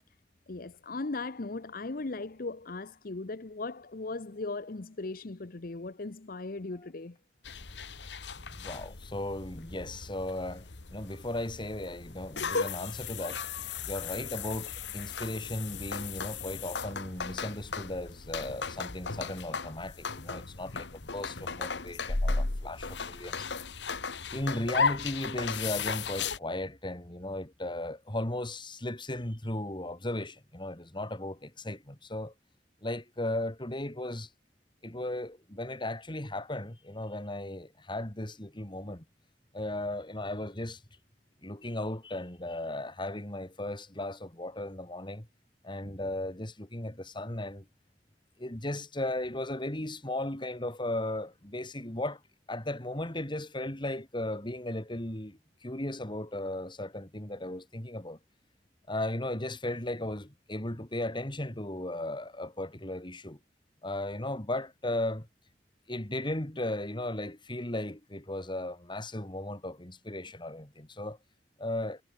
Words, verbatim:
Yes, on that note, I would like to ask you that what was your inspiration for today? What inspired you today? Wow. So yes. So uh, you know, before I say uh, you know give an answer to that, you're right about inspiration being you know quite often misunderstood as uh, something sudden or dramatic. You know, it's not like a burst of motivation or a flash of brilliance. In reality, it is uh, again quite quiet, and you know it uh, almost slips in through observation. You know, it is not about excitement. So, like uh, today, it was it was when it actually happened. You know, when I had this little moment. Uh, you know, I was just looking out and uh, having my first glass of water in the morning, and uh, just looking at the sun, and it just uh, it was a very small kind of a basic what at that moment it just felt like uh, being a little curious about a certain thing that I was thinking about. Uh, you know, it just felt like I was able to pay attention to uh, a particular issue. Uh, you know, but uh, it didn't uh, you know like feel like it was a massive moment of inspiration or anything. So uh,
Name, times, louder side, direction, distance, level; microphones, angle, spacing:
voice 1, 0.5-7.2, left 3 dB, 55° left, 0.9 m, -38 dB
sound 1, 7.5-26.4, left 4 dB, 85° left, 1.6 m, -36 dB
voice 2, 8.4-13.4 13.8-23.4 24.3-32.3 32.8-34.3 34.8-39.0 39.5-40.8 41.4-45.3 45.6-47.6 48.4-52.2 52.5-58.2 58.9-63.4 63.8-65.3 65.9-71.2 71.6-72.0, left 1 dB, 25° left, 3.1 m, -36 dB
head